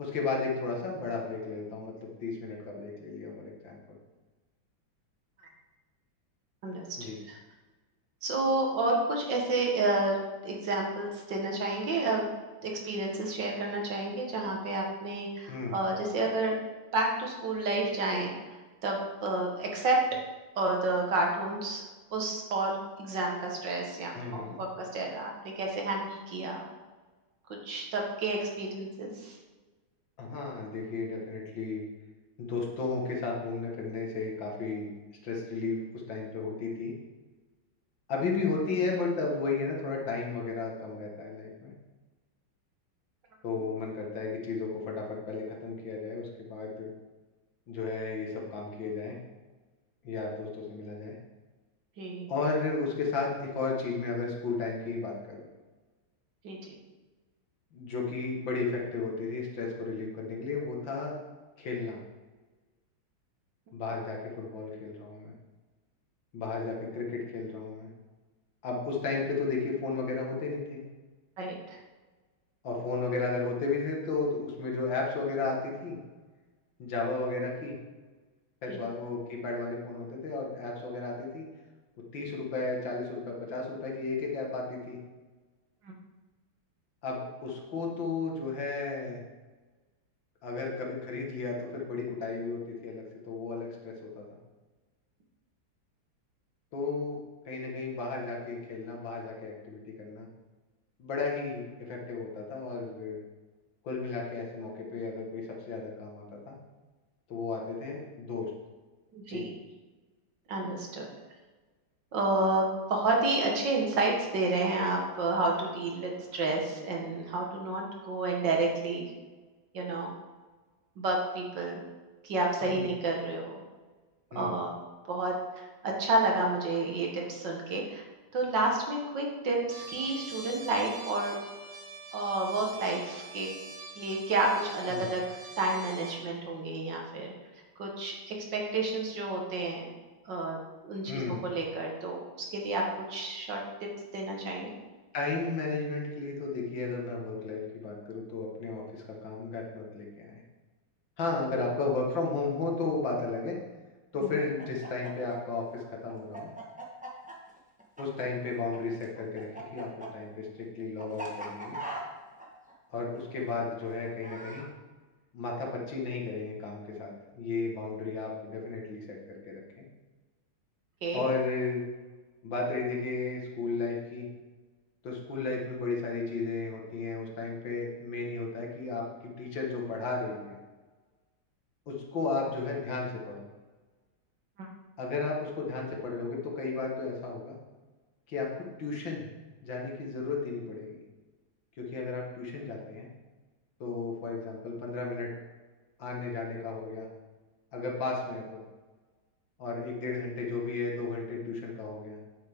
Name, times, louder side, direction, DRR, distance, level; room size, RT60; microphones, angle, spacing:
voice 1, 0.0-1.9 2.2-4.0 7.0-7.2 15.5-15.8 24.1-24.6 30.2-31.8 32.4-34.9 35.2-36.9 38.1-41.7 43.4-46.9 47.7-49.2 50.0-51.2 52.3-55.5 57.7-61.1 61.6-62.0 63.7-65.3 66.3-67.9 68.6-70.8 72.6-76.0 76.8-77.8 78.6-81.5 82.1-85.0 87.0-89.2 90.4-94.4 96.7-97.2 97.5-100.3 101.0-103.2 103.8-106.6 107.3-108.5 109.3-109.5 122.6-122.8 124.3-124.6 134.9-135.1 141.1-141.4 145.1-150.4 151.2-153.6 154.1-156.5 158.0-159.5 159.7-161.8 162.9-164.7 165.3-169.9 171.1-171.8 172.4-174.3 175.0-180.5 181.9-183.5 185.0-187.6 188.3-189.3 189.6-191.0 191.8-193.1 193.8-195.3 196.0-197.1 197.7-198.6 199.6-202.2, left 4 dB, 70° left, -1 dB, 2.2 m, -34 dB
voice 2, 6.6-7.4 8.2-10.2 10.4-12.3 12.6-16.6 16.9-18.3 18.8-20.0 20.6-21.8 22.1-26.6 27.6-29.3 52.0-52.3 56.4-56.8 71.4-71.8 78.7-78.8 85.8-85.9 109.1-109.5 110.5-111.1 112.1-119.1 119.7-120.1 121.0-121.8 122.2-123.6 124.4-124.7 125.1-128.0 128.3-131.4 132.1-133.5 134.0-137.3 137.8-139.8 140.3-141.1 141.4-142.2 142.5-143.9 144.1-144.7 151.5-151.7 154.2-154.4 171.0-171.2 184.6-184.7, right 2 dB, 65° right, 0 dB, 2.0 m, -30 dB
Trumpet, 129.7-136.2, right 3 dB, 85° right, 2.8 m, -45 dB
Chicken rooster, 154.3-158.8 159.0-164.7, right 2 dB, 5° right, 0.9 m, -41 dB
8.5 x 7.8 x 3.6 m, 1.3 s
omnidirectional pair, 2.2 m